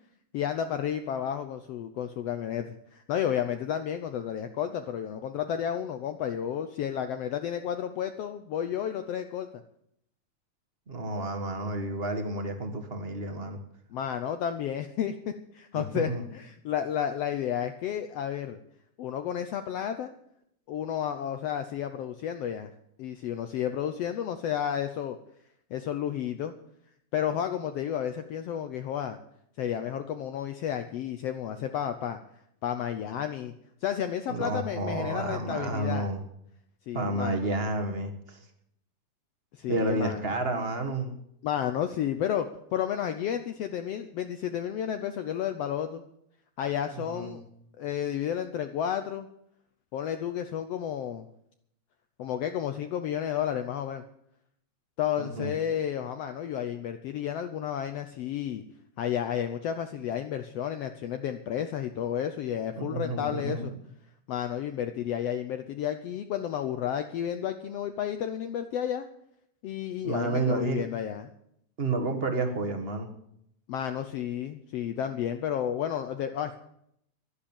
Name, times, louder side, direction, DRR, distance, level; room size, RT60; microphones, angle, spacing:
voice 1, 0.3-9.5 13.9-18.6 19.0-20.1 20.7-22.7 23.0-25.2 25.7-26.5 27.1-29.2 29.6-32.2 32.6-33.5 33.8-36.1 36.9-37.5 39.5-40.2 41.4-46.0 46.6-47.4 47.8-49.3 49.9-51.3 52.2-54.0 55.0-58.6 59.0-63.7 64.3-69.1 69.6-71.3 73.7-76.5, left 9 dB, 70° left, 8 dB, 1.6 m, -31 dB
voice 2, 10.9-13.6 15.7-16.2 34.3-36.2 36.9-38.4 39.7-41.2 46.9-47.4 55.2-55.5 62.8-63.8 70.0-70.8 71.8-73.1, right 2 dB, 30° right, 6 dB, 1.0 m, -31 dB
11.5 x 11.5 x 8.8 m, 0.74 s
omnidirectional pair, 3.5 m